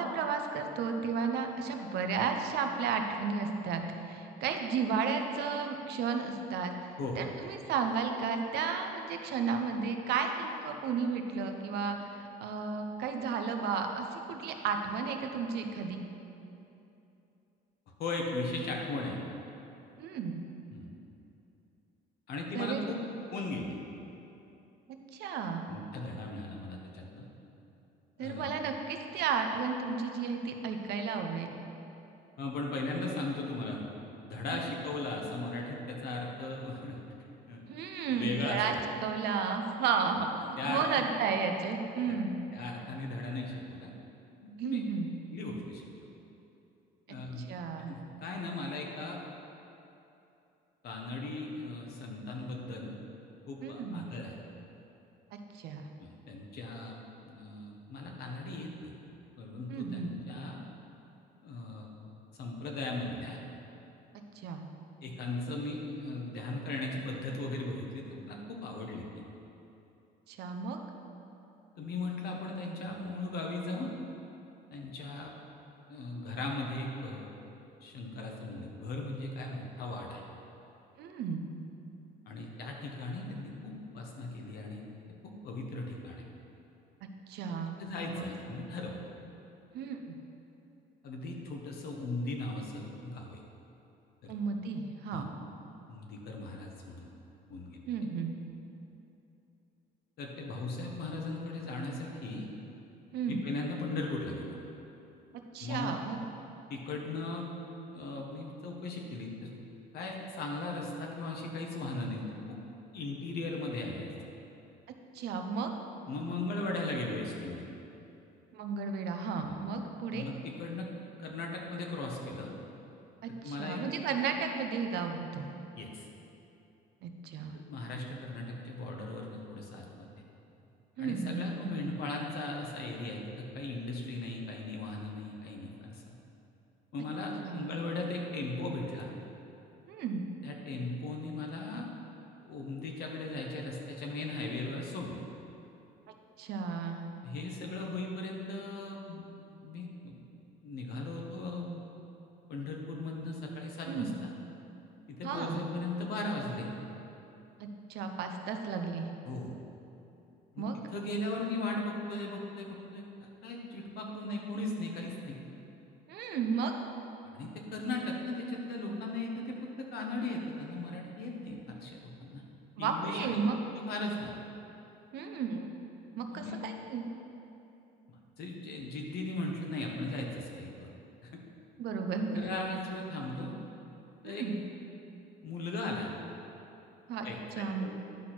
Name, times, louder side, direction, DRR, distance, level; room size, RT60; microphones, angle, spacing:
voice 1, 0.0-16.0 20.0-20.4 22.5-22.8 25.1-25.7 28.2-31.5 34.5-34.7 37.7-38.7 39.0-42.5 44.6-45.1 47.4-47.9 53.6-54.1 55.3-55.8 59.7-60.1 64.3-64.6 70.3-70.8 81.0-81.5 87.3-87.8 88.1-88.3 89.7-90.1 94.3-95.3 97.9-98.3 103.1-103.4 105.5-106.2 115.1-115.7 118.5-120.3 123.2-125.4 127.0-127.6 131.0-131.5 137.4-137.7 139.9-140.2 146.4-147.0 153.9-154.2 155.2-155.6 157.6-159.1 160.6-160.9 166.1-166.7 172.8-173.5 175.1-175.7 176.2-177.1 181.8-182.4 184.2-184.6 187.1-187.3 187.6-187.9, right 5 dB, 75° right, 5 dB, 0.8 m, -33 dB
voice 2, 18.0-19.2 20.7-20.9 22.3-22.9 23.3-23.7 25.7-27.3 28.2-28.5 32.4-33.8 34.2-37.0 37.5-37.7 38.1-38.6 40.6-41.1 42.5-43.9 44.4-44.8 45.3-46.0 47.1-47.5 47.8-49.2 50.8-53.0 53.5-54.3 56.0-58.9 59.4-60.6 61.4-61.9 62.4-63.4 65.0-69.1 71.8-73.9 74.7-75.3 75.9-77.3 77.8-80.2 82.3-84.8 85.2-86.2 87.8-89.0 91.0-93.4 94.2-94.3 95.1-95.3 95.9-97.1 97.5-97.8 100.2-102.5 103.3-104.6 105.6-106.0 106.7-107.5 107.9-109.5 109.9-112.2 112.5-112.6 112.9-114.1 116.1-117.6 119.4-119.6 120.1-120.9 121.2-122.5 123.4-123.8 125.8-126.1 127.5-130.0 131.0-136.1 136.9-139.1 140.4-141.9 142.4-145.2 147.2-150.2 150.6-151.9 152.5-154.3 155.1-156.7 159.2-159.5 160.5-165.4 167.3-172.4 172.8-173.4 173.7-174.3 176.3-176.6 178.1-180.9 181.2-181.4 182.3-183.5 184.2-184.5 185.4-186.1 187.2-187.9, left 2 dB, 70° left, 1 dB, 1.4 m, -38 dB
11.0 x 4.3 x 6.1 m, 2.9 s
cardioid pair, 110°, 17 cm